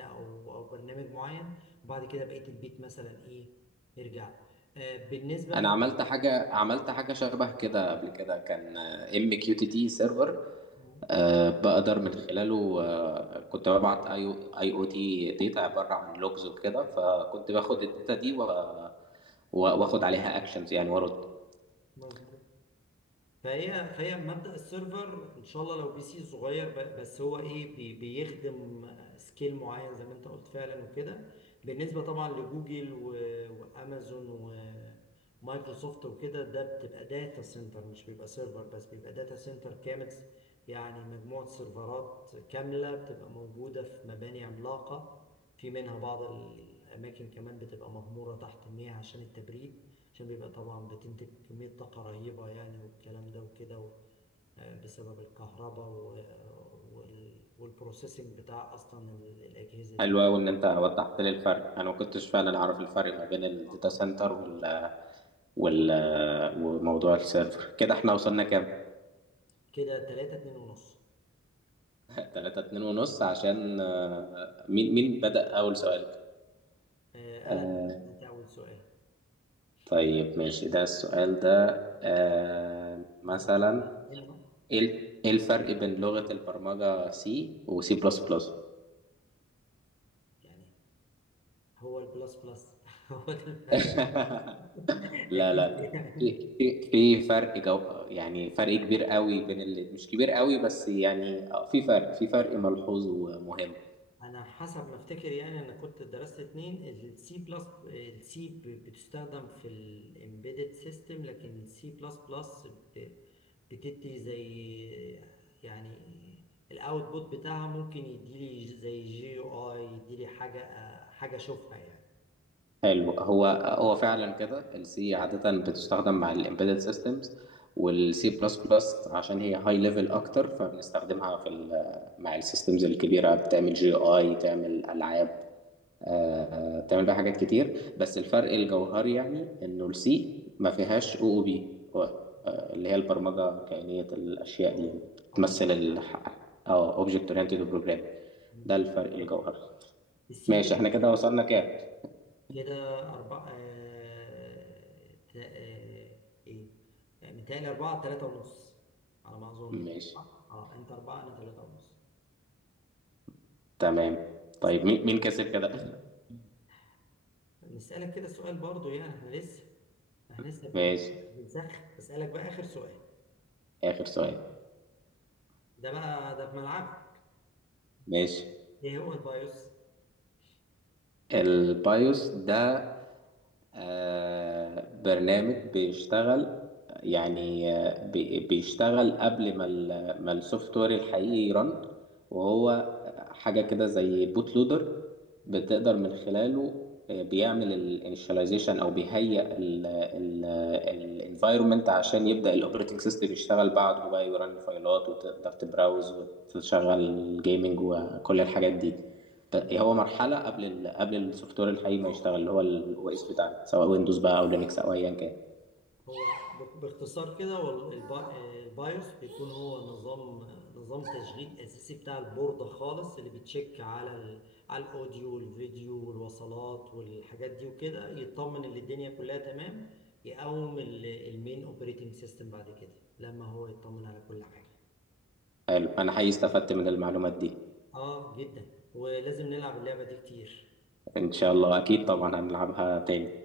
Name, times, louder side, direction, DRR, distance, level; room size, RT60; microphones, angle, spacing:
voice 1, 0.0-3.5 4.0-6.0 10.8-11.1 22.0-22.5 23.4-35.0 35.4-40.2 40.7-45.1 45.6-49.8 50.1-53.9 54.6-60.2 63.7-63.8 69.7-70.9 77.1-77.7 78.0-78.8 79.8-79.9 83.3-84.4 90.4-90.7 91.8-93.9 94.6-96.3 104.2-113.2 113.7-115.4 115.6-116.4 116.7-122.0 142.5-142.6 144.7-144.8 145.3-145.6 148.5-148.7 149.2-149.3 150.3-150.7 151.0-151.1 152.5-156.2 156.5-156.7 157.2-158.7 159.2-161.8 166.7-167.0 167.6-169.6 170.3-171.0 171.3-173.0 175.8-177.0 178.0-178.1 178.8-179.6 180.4-180.5 195.4-195.7 209.5-209.7 216.1-229.9 230.2-232.9 233.2-234.6 237.9-238.7 238.9-240.7, left 1 dB, 30° left, 7 dB, 2.8 m, -41 dB
voice 2, 5.5-10.4 11.1-18.9 19.5-21.1 60.0-64.9 65.6-68.7 72.1-76.0 77.5-78.0 79.9-81.8 82.0-83.8 84.7-84.9 85.2-88.5 93.7-94.6 94.9-95.7 96.2-96.3 96.6-103.7 122.8-127.2 127.5-135.3 136.0-140.2 140.6-141.6 141.9-142.1 142.4-145.0 145.3-146.2 146.7-148.0 148.6-149.4 150.5-151.7 152.5-152.6 159.7-160.1 163.8-164.2 164.6-165.9 166.3-166.4 170.7-171.1 173.8-174.4 178.1-178.4 181.3-182.8 183.7-186.5 187.0-191.8 192.3-192.9 193.2-194.8 195.5-196.7 197.1-206.3 206.5-208.9 209.5-215.3 235.7-237.5 241.1-243.3, right 1 dB, 25° right, 4 dB, 2.0 m, -28 dB
sound 1, 212.0-212.4 213.1-213.3 214.3-214.7 216.1-216.6 216.9-217.0 217.9-218.3 219.2-220.2 221.0-221.4, equal, 40° right, 6.6 m, -41 dB
29.0 x 27.0 x 5.6 m, 1.1 s
head